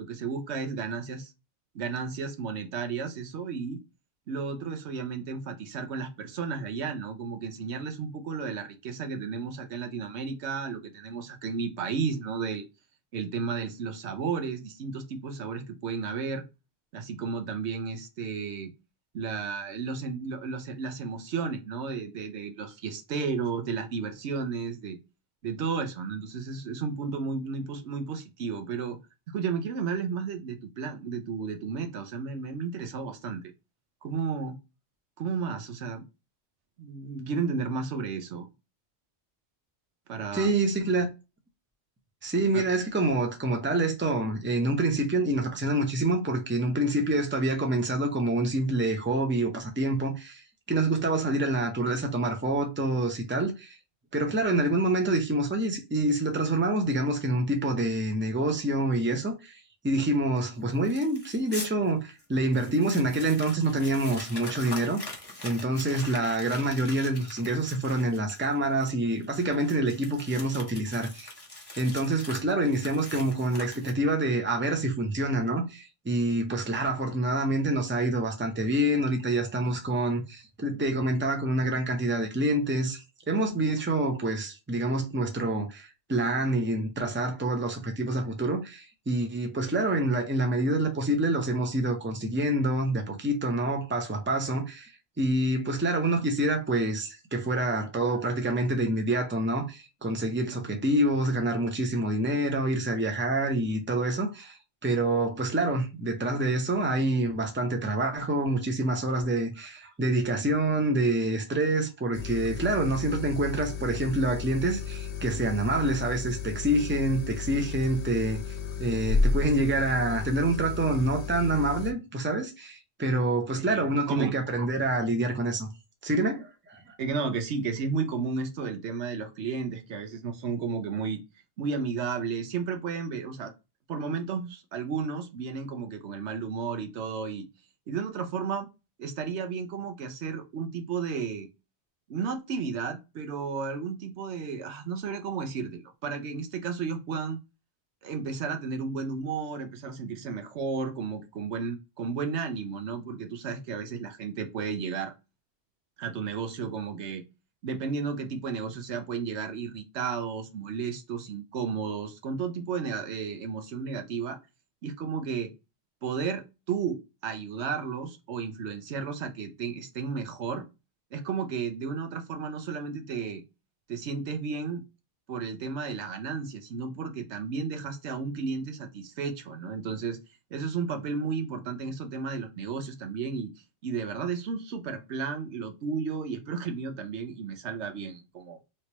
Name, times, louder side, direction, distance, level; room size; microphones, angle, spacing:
voice 1, 0.0-1.3 1.7-3.8 4.3-12.7 13.1-16.4 16.9-18.7 19.1-25.0 25.4-29.0 29.3-33.4 34.0-34.6 35.2-36.0 36.8-38.5 40.1-40.5 42.5-42.6 123.7-124.4 127.0-131.2 131.6-133.5 133.9-137.5 137.9-138.7 139.0-141.5 142.1-147.4 148.0-155.1 156.0-157.2 157.6-164.4 164.8-165.5 166.0-170.7 171.1-173.4 173.9-174.8 175.3-180.2 180.5-183.5 183.8-188.6, right 5 dB, 85° right, 1.0 m, -33 dB
voice 2, 40.3-41.1 42.2-53.8 54.1-65.2 65.4-71.3 71.8-94.9 95.2-125.7 126.0-126.8, right 2 dB, 15° right, 0.6 m, -27 dB
Crumpling crinkling, 60.8-61.7 62.2-62.3 62.5-74.2, left 2 dB, 25° left, 0.9 m, -42 dB
sound 1, 112.1-121.9, left 4 dB, 85° left, 0.9 m, -33 dB
3.3 x 2.9 x 2.9 m
omnidirectional pair, 1.1 m